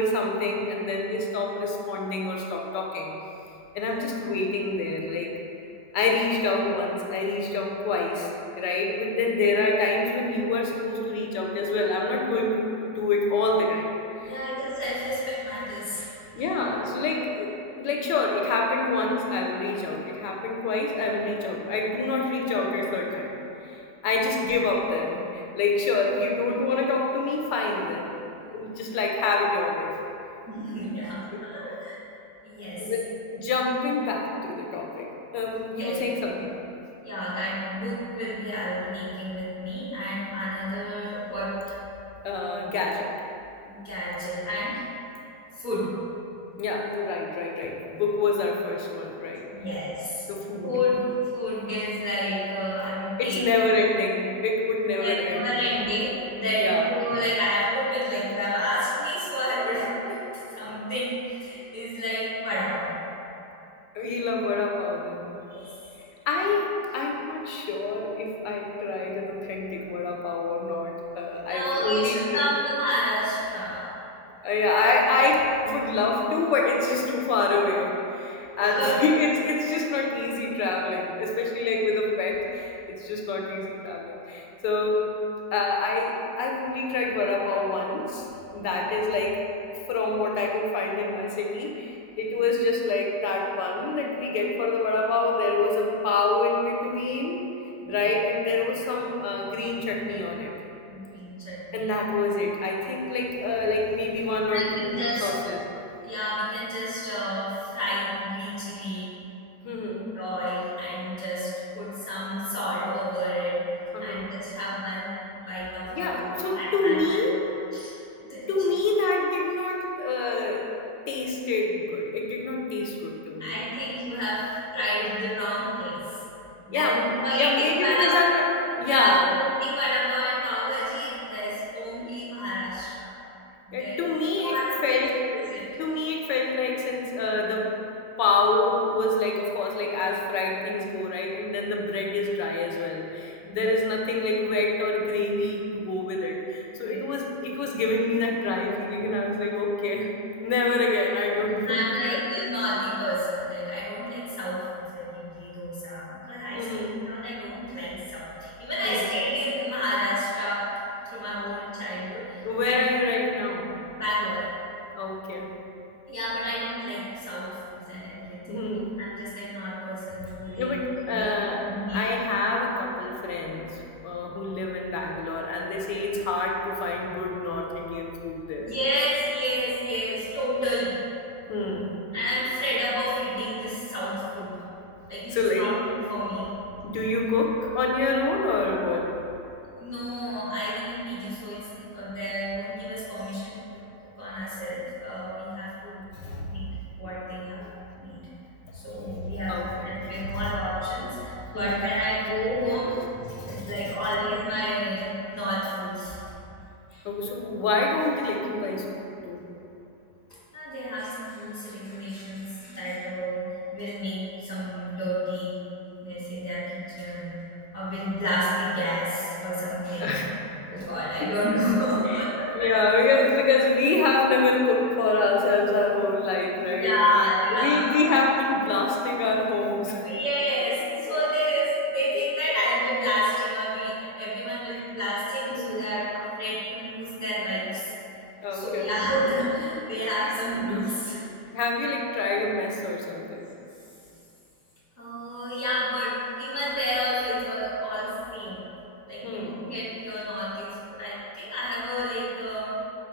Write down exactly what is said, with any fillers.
something and then they stop responding or stop talking. And I'm just waiting there. Like, I reached out once, I reached out twice, right? But then there are times when you are supposed to reach out as well. I'm not going to do it all the time. Yeah, so like, like sure, it happened once, I will reach out. It happened twice, I will reach out. I do not reach out a third time. I just give up then. Like, sure, you don't want to talk to me, fine then. Just like have it your way. But jumping back to the topic, um, you were saying something. Uh, gadget. Yeah, right, right, right. Book was our first one, right? So food. It's never ending. It would never like never end. ending. That Yeah. too, like I have to pick. Like if you have asked me, so I would have picked something is like vada pav. We love vada pav then. I I'm not sure if I tried an authentic vada pav or not. Uh, I've No, you should come only to Maharashtra. uh, yeah, I I would love to, but it's just too far away. And it's it's just not easy traveling, especially like with a pet. It's just not easy traveling. So uh, I I've only tried vada pav once. That is like from what I could find in my city. It was just like that bun that we get for the vada pav. There was a pav in between, right? And there was some uh, green chutney on it, Green and chutney. that was it. I think like uh, like maybe one or We can two just, sauces. yeah, we can just uh, fry green chili with Hmm. oil and just put some salt over it and Uh-huh. just have one bite of Yeah. So that to and me, then to me delicious. that did not uh, tasted good. It did not taste good to me. I think you have tried the wrong place. Yeah, Then m- for yeah, eating maybe vada, because I'm not. yeah, for Yeah, eating vada pav and pav bhaji, there's only Maharashtra. yeah, Then to me you it have felt to visit. to me it felt like since uh, the pav was like of course like as fried things go right, and then the bread is dry as well. There is nothing like wet or gravy to go with it. So it was it was giving me that dry feeling, and I was like, okay, never again. I don't I'm want like a northy person. Like I don't like South foods like idli, dosa. Because I stayed in North, I don't like South. Even I Mm-hmm. stayed in Maharashtra through my whole childhood. Where are And you right now? Bangalore. Okay. Yeah, but I don't like South foods and everything. Hmm. I'm just like North person who No, but like like uh, I meat. have a couple friends uh, who live in Bangalore, and they say it's hard to find good North Indian food there. Yes, yes, yes, totally. Hmm. And I'm fed up of eating this South food. Like So, it's not good for me. like, do you cook on your own or what? No, I live in P G, so it's uh, they don't give us permission to cook on ourselves. Uh, we have to eat what they have made. So we have that Okay. many more options. But when Hmm. I go home, it's like always my North foods. Okay, so why don't they let you guys cook too? Uh, they have some rules regulations that uh, will make some dirty, let's say their kitchen, or will blast the gas or something. Oh God, I don't know. Yeah, because because we have never cooked for ourselves our whole life, right? Yeah, We yeah. we have been blasting our homes. Yes. So they they think that I'll be blasting or we everyone will be blasting, so they are afraid to lose their lives. So Okay. yeah, they have some rules. Have you like tried a mess or something? Oh yeah, but even there also it's all, all same. Like you don't Hmm. get your Northeast food. I think I have a like. Uh,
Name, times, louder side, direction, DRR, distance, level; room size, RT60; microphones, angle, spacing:
voice 1, 0.0-3.1 3.7-5.3 5.9-8.3 8.6-14.5 16.3-23.7 24.0-29.9 32.8-33.0 33.3-35.1 35.3-36.5 42.2-43.1 46.6-49.5 50.3-50.7 53.2-55.5 56.6-57.2 63.9-65.2 66.3-72.5 74.4-85.1 85.5-88.3 88.5-89.4 89.9-97.5 97.9-100.5 101.7-105.6 109.6-110.1 113.9-114.3 115.9-117.5 118.3-120.7 121.1-123.6 126.7-128.5 128.7-129.3 133.7-135.2 135.8-137.8 138.2-150.1 150.4-152.2 156.5-156.9 158.8-159.1 162.4-163.7 164.9-165.5 168.5-169.0 170.6-171.7 171.9-178.8 181.5-182.0 185.3-185.7 186.8-189.1 196.2-196.5 197.6-197.7 199.5-199.7 200.3-200.5 201.5-201.8 203.3-203.7 207.0-208.9 209.2-209.4 220.0-220.3 222.1-222.2 222.5-226.9 227.5-230.0 234.7-234.9 235.5-236.0 238.4-238.9 240.2-240.3 241.5-243.5 249.2-249.6, left 3 dB, 90° left, 1 dB, 1.2 m, -26 dB
voice 2, 14.2-16.4 28.7-28.8 30.5-31.9 32.4-32.8 35.8-36.0 37.0-41.6 43.6-44.8 45.6-45.9 49.5-50.2 50.6-51.0 51.3-53.4 55.0-60.2 60.6-61.1 61.4-62.9 65.5-65.8 71.5-73.9 78.6-79.0 79.9-80.0 88.5-88.7 97.8-98.0 100.9-101.9 104.5-105.3 106.0-109.1 110.1-113.6 114.0-117.0 117.7-117.9 118.2-118.4 123.4-124.4 124.7-126.0 126.7-128.4 128.8-133.1 133.7-134.0 134.4-135.0 135.3-135.6 143.4-143.7 146.7-147.1 151.6-154.6 154.9-156.7 157.0-160.7 161.1-162.8 164.0-164.4 166.1-168.6 169.0-171.3 171.6-172.0 176.1-176.2 178.6-180.9 182.1-184.5 185.1-186.5 189.8-193.8 194.2-196.0 196.5-196.6 197.0-197.6 198.0-198.2 198.7-203.0 203.4-206.2 206.9-207.0 210.5-213.4 213.7-215.6 216.0-217.4 217.7-220.2 220.7-222.7 226.7-227.9 230.0-237.9 238.5-241.2 245.0-248.6 249.1-252.7, equal, 15° right, -10 dB, 0.7 m, -29 dB
4.9 x 2.3 x 4.2 m, 2.8 s
omnidirectional pair, 1.8 m